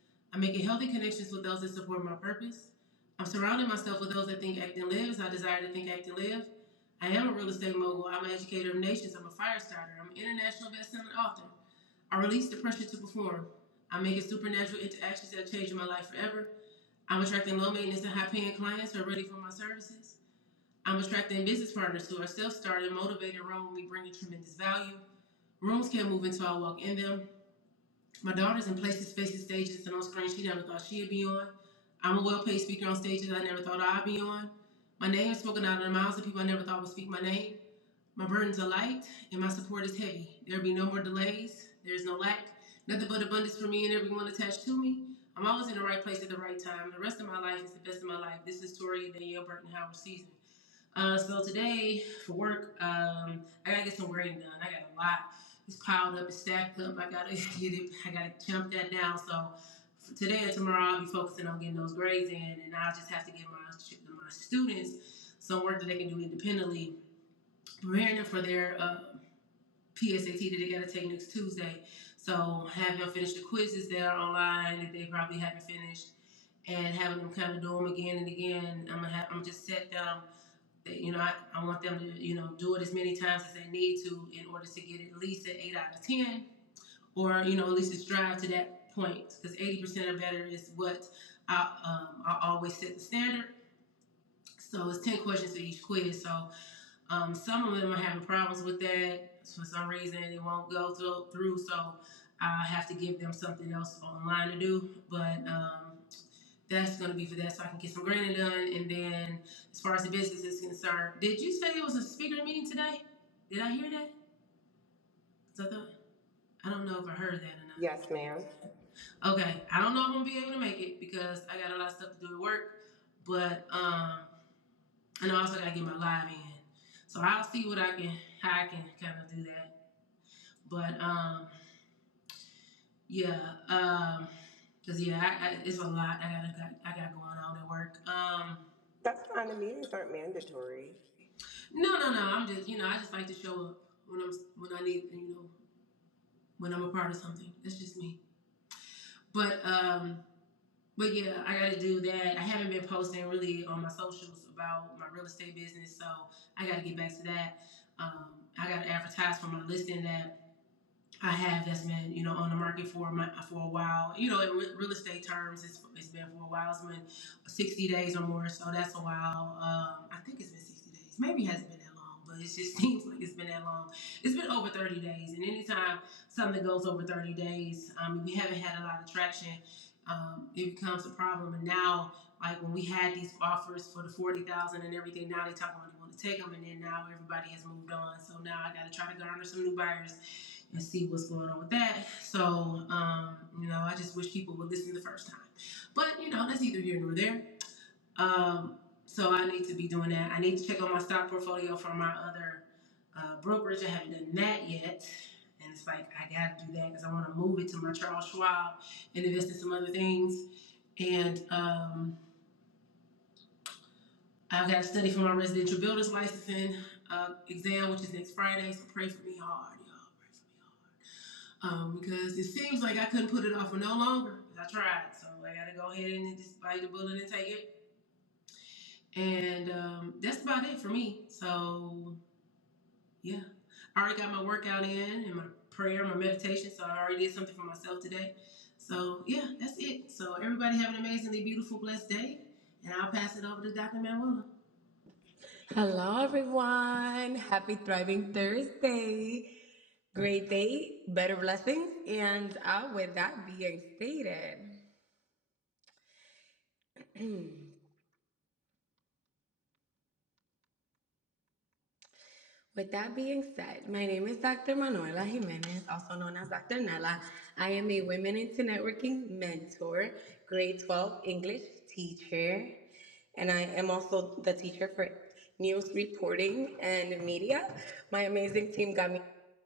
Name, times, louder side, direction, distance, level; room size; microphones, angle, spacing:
voice 1, 0.3-2.6 3.2-6.5 7.0-11.5 12.1-13.5 13.9-16.6 17.1-20.1 20.8-25.1 25.6-27.3 28.1-31.6 32.0-34.6 35.0-37.7 38.2-50.3 50.9-67.1 67.7-69.3 70.0-80.4 80.9-86.5 86.8-93.5 94.5-113.1 113.5-114.1 115.6-116.0 116.6-117.8 118.6-122.7 123.3-124.3 125.1-126.6 126.9-129.7 130.3-131.8 132.3-132.7 133.1-138.7 141.2-143.8 144.1-145.5 146.6-148.2 148.7-150.3 151.0-160.4 161.1-198.8 199.1-202.7 203.1-212.3 213.4-213.9 214.5-220.1 221.0-227.7 228.5-232.2 233.2-242.5 242.8-244.6, left 4 dB, 65° left, 0.9 m, -35 dB
voice 2, 117.8-118.5 139.0-141.0, equal, 10° right, 1.3 m, -38 dB
voice 3, 245.4-249.7 250.1-254.8 257.0-257.7 262.2-279.2, right 2 dB, 30° right, 1.2 m, -34 dB
25.5 x 21.5 x 8.5 m
head